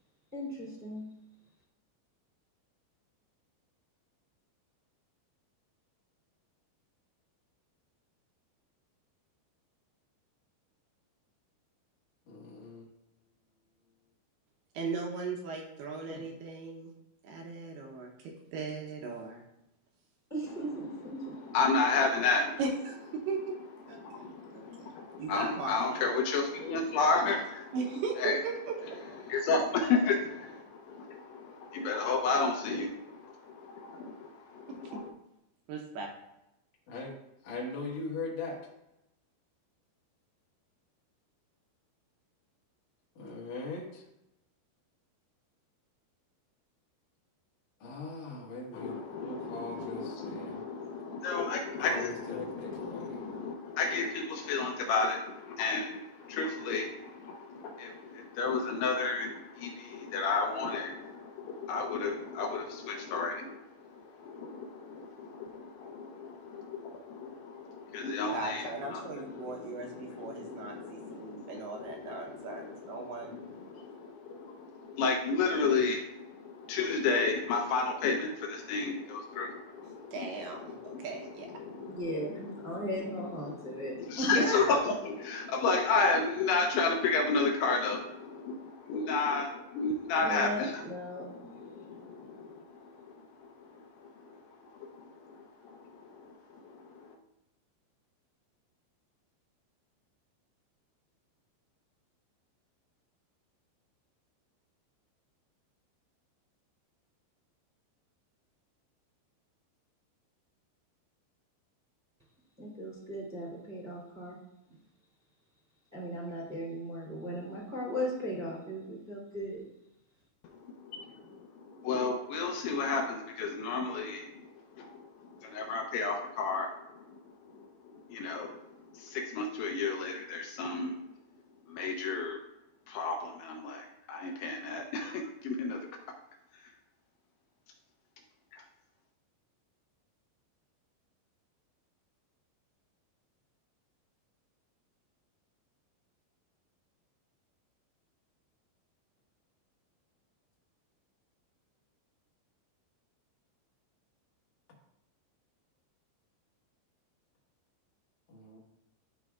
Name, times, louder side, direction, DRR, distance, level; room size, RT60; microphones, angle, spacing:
voice 1, 0.3-1.0 20.3-21.2 81.9-84.7 90.2-91.5 112.6-114.4 115.9-119.6, equal, 10° right, -6 dB, 1.0 m, -37 dB
voice 2, 12.3-12.9 16.1-16.3 36.9-37.1 37.4-38.6 43.2-44.0 47.8-50.6 51.8-53.3 158.3-158.6, left 3 dB, 65° left, -4 dB, 1.9 m, -40 dB
voice 3, 14.7-16.9 17.2-19.4 22.6-23.6 23.8-24.3 24.5-24.9 25.2-26.0 27.7-29.0 34.7-35.0 35.7-36.1 68.3-73.4 80.1-81.5, right 4 dB, 80° right, 1 dB, 2.3 m, -38 dB
voice 4, 20.8-22.6 24.0-27.8 28.2-28.4 29.2-35.0 48.7-80.3 80.7-97.2 120.5-130.9 131.7-132.4 132.9-135.8 136.6-136.7 138.5-138.6, left 4 dB, 85° left, 2 dB, 2.3 m, -33 dB
12.0 x 5.1 x 2.4 m, 0.89 s
omnidirectional pair, 5.5 m